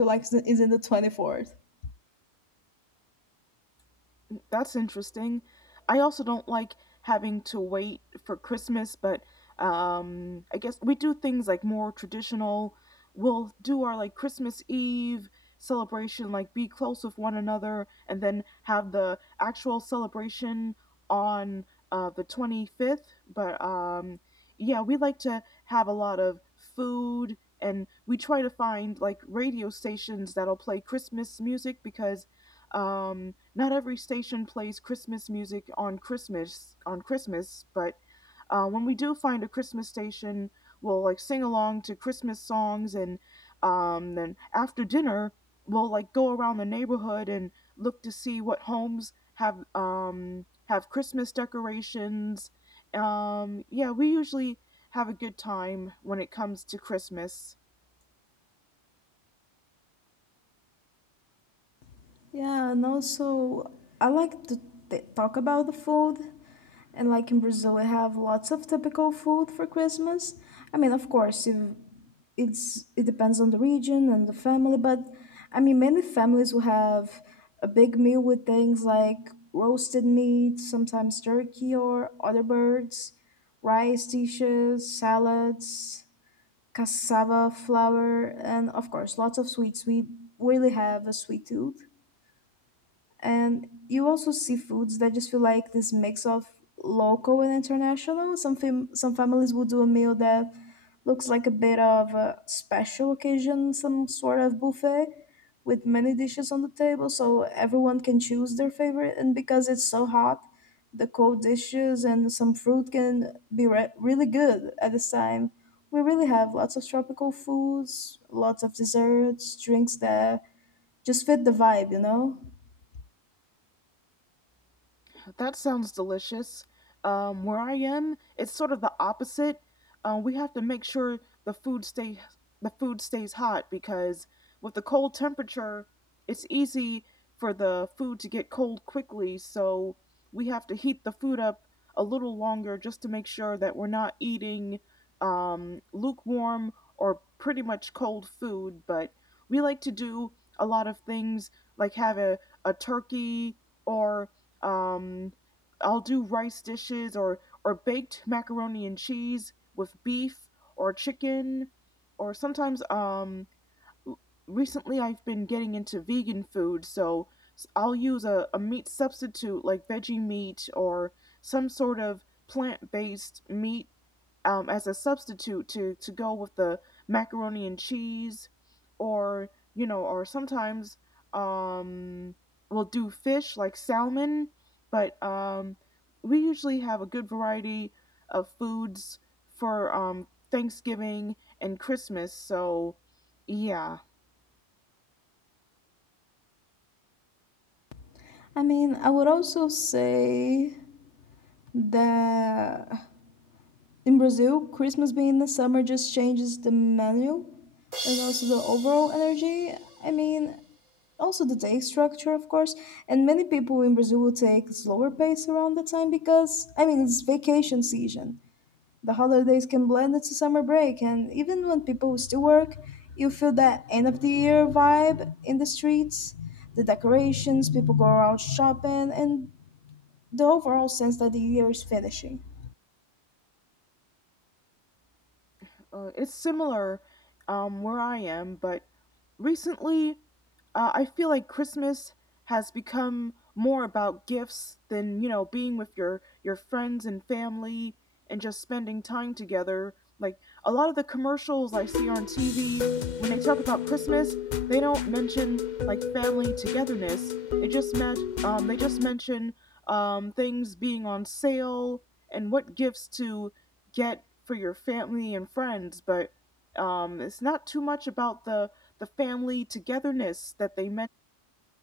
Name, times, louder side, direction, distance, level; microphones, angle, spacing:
voice 1, 0.0-1.5 62.3-66.3 67.0-71.8 72.4-77.2 77.6-83.1 83.6-86.0 86.7-91.7 93.2-96.4 96.8-100.7 101.1-105.1 105.7-110.4 110.9-115.5 115.9-120.4 121.1-122.5 198.6-200.8 201.7-203.1 204.1-207.6 208.0-210.6 211.2-218.4 219.0-229.5 230.3-232.4, left 4 dB, 85° left, 1.7 m, -24 dB
voice 2, 4.3-5.4 5.9-6.7 7.0-8.0 8.3-9.2 9.6-12.7 13.1-15.3 15.6-20.7 21.1-21.6 21.9-23.0 23.4-24.2 24.6-26.4 26.8-32.2 32.7-37.9 38.2-40.5 40.8-45.3 45.7-47.5 47.8-49.1 49.4-54.5 54.9-57.4 125.1-126.6 127.0-129.6 130.0-132.3 132.6-134.2 134.6-135.8 136.3-137.0 137.4-139.9 140.3-141.6 142.0-144.8 145.2-146.7 147.0-149.1 149.5-150.3 150.6-151.5 151.8-152.4 152.6-153.5 153.9-154.3 154.6-155.3 155.8-157.4 157.6-159.5 159.8-160.3 160.8-161.7 162.2-163.5 164.1-164.2 164.5-167.2 167.6-171.1 171.4-172.2 172.5-173.8 174.4-176.8 177.1-178.5 179.0-179.5 179.8-180.9 181.3-182.3 182.7-184.5 184.9-185.7 186.2-187.9 188.3-189.2 189.6-190.3 190.5-191.3 191.6-192.9 193.5-194.0 235.6-237.0 237.5-238.8 239.4-240.2 240.7-242.1 242.5-246.2 246.4-247.9 248.3-249.9 250.2-252.8 253.2-254.3 254.7-255.6 255.9-257.3 257.6-259.5 259.9-262.0 262.3-263.5 263.9-264.2 264.5-266.3 266.7-268.7 269.0-271.1, left 1 dB, 5° left, 3.1 m, -30 dB
sound 1, 207.9-210.6, right 1 dB, 45° right, 4.1 m, -38 dB
sound 2, 251.7-259.1, left 9 dB, 50° left, 0.7 m, -30 dB
omnidirectional pair, 1.2 m